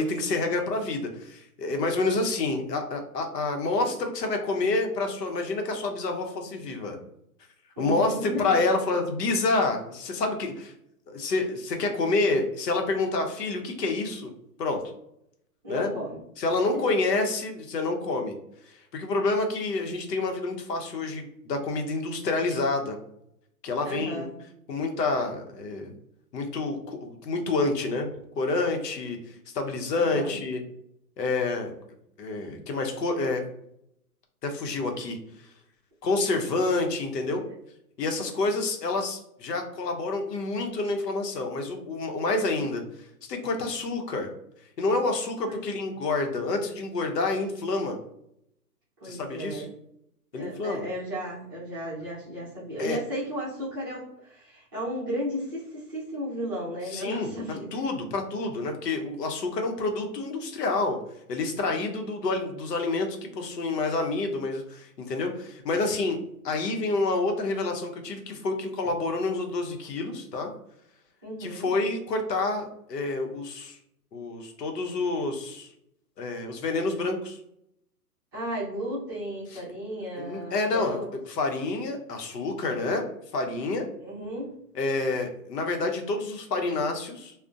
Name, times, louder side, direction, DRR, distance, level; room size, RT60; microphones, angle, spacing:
voice 1, 0.0-7.0 7.8-10.7 11.1-14.3 14.6-14.8 15.7-15.9 16.4-18.3 18.7-23.0 23.6-24.2 24.7-25.9 26.3-28.1 28.4-29.2 29.5-30.6 31.2-31.7 32.2-33.4 34.4-35.2 36.0-37.4 38.0-42.8 43.3-44.3 44.8-48.0 49.0-49.7 50.3-50.8 52.8-53.0 56.9-61.0 61.3-66.2 66.4-70.5 71.4-73.8 74.1-75.7 76.2-77.4 79.5-79.6 80.2-81.0 81.4-83.0 83.3-83.9 84.7-87.3, left 3 dB, 80° left, 4 dB, 0.8 m, -28 dB
voice 2, 7.8-8.5 15.6-16.2 16.7-16.8 23.8-24.3 29.9-30.4 37.4-37.5 45.5-45.6 49.0-49.7 50.3-57.8 71.2-71.7 78.3-81.1 84.0-84.5, equal, 15° right, -10 dB, 0.5 m, -34 dB
2.4 x 2.1 x 2.5 m, 0.76 s
hypercardioid pair, 145°, 48 cm